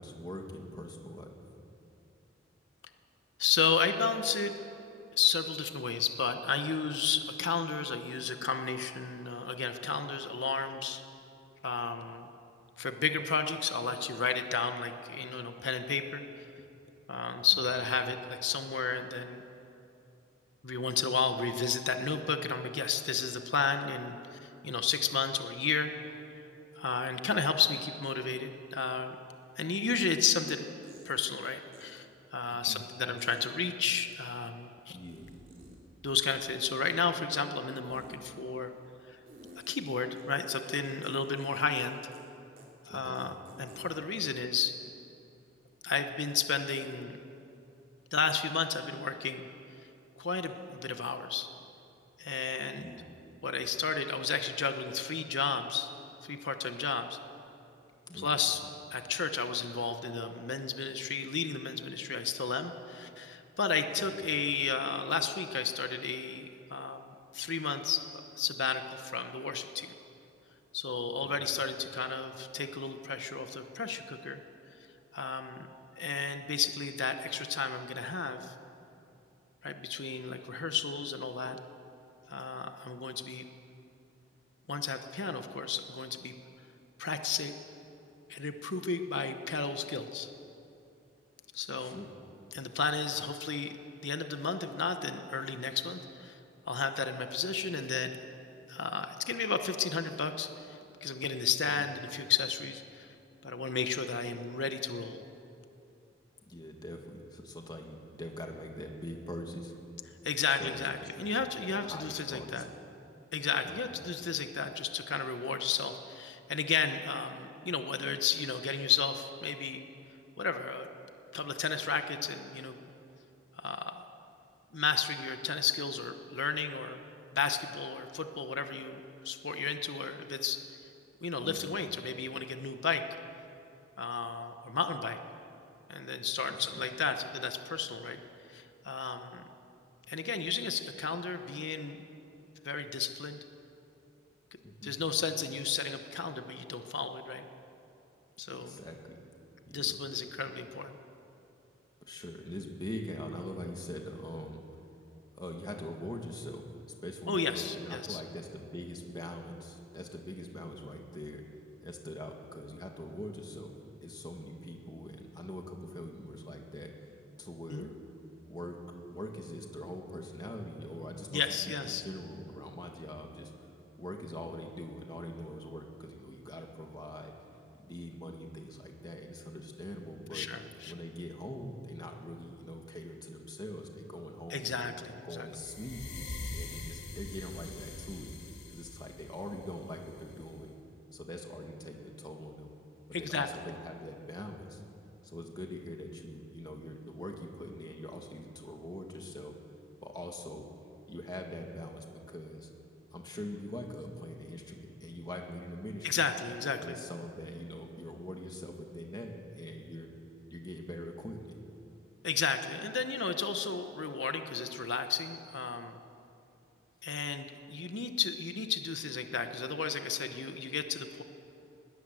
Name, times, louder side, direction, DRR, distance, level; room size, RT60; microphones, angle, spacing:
voice 1, 0.0-1.3 17.4-17.5 32.5-32.8 34.9-35.3 42.9-43.2 52.8-53.1 58.1-58.3 64.0-64.1 71.2-71.4 91.8-92.1 106.4-109.7 110.5-111.1 111.6-112.7 113.7-114.0 131.4-131.7 136.5-136.8 144.6-144.9 148.5-149.2 149.7-150.0 152.0-154.6 155.3-161.4 161.8-163.7 164.0-167.9 168.5-168.8 169.1-171.4 171.8-173.7 174.0-177.3 177.8-180.5 180.8-184.9 185.2-186.0 186.5-188.3 188.7-190.7 191.1-192.7 193.1-194.8 195.2-199.5 200.0-200.6 201.1-202.7 203.1-206.3 206.8-210.1 210.5-211.6, left 1 dB, 25° left, 3 dB, 1.9 m, -43 dB
voice 2, 3.4-4.5 5.2-11.0 11.6-12.3 12.8-16.5 17.1-19.4 20.6-25.9 26.8-29.1 29.6-30.7 31.0-35.0 36.0-38.7 39.1-39.2 39.7-42.0 42.9-43.3 43.6-44.7 45.8-47.2 48.1-49.5 50.2-51.5 52.2-52.9 53.4-55.9 56.2-57.2 58.1-58.6 58.9-69.9 70.7-74.4 75.1-75.7 76.0-78.5 79.6-81.6 82.3-83.5 84.7-86.3 87.0-87.5 88.3-90.3 91.5-92.0 92.5-93.7 94.0-96.4 96.6-98.1 98.7-103.1 103.4-105.2 110.2-112.7 113.3-119.9 120.4-120.9 121.3-122.8 123.6-124.0 124.7-127.0 127.3-130.6 131.2-133.0 134.0-135.2 135.9-138.2 138.5-139.4 140.1-142.0 142.6-143.4 144.8-147.4 148.4-148.8 149.7-151.0 157.3-158.2 167.7-167.9 171.3-172.0 180.3-180.9 184.5-185.5 193.1-193.5 206.0-207.0 212.2-216.0 217.0-221.2, left 6 dB, 85° left, 8 dB, 1.0 m, -33 dB
sound 1, 30.8-31.1 31.7-31.9 33.2-33.5 35.1-35.8 36.0-37.0 37.8-38.2 39.3-41.9 42.1-42.2 42.6-42.7 43.0-43.8, right 1 dB, 50° right, 3.4 m, -54 dB
sound 2, 185.6-190.6, left 2 dB, 70° left, 1.4 m, -43 dB
21.0 x 17.5 x 7.6 m, 2.7 s
head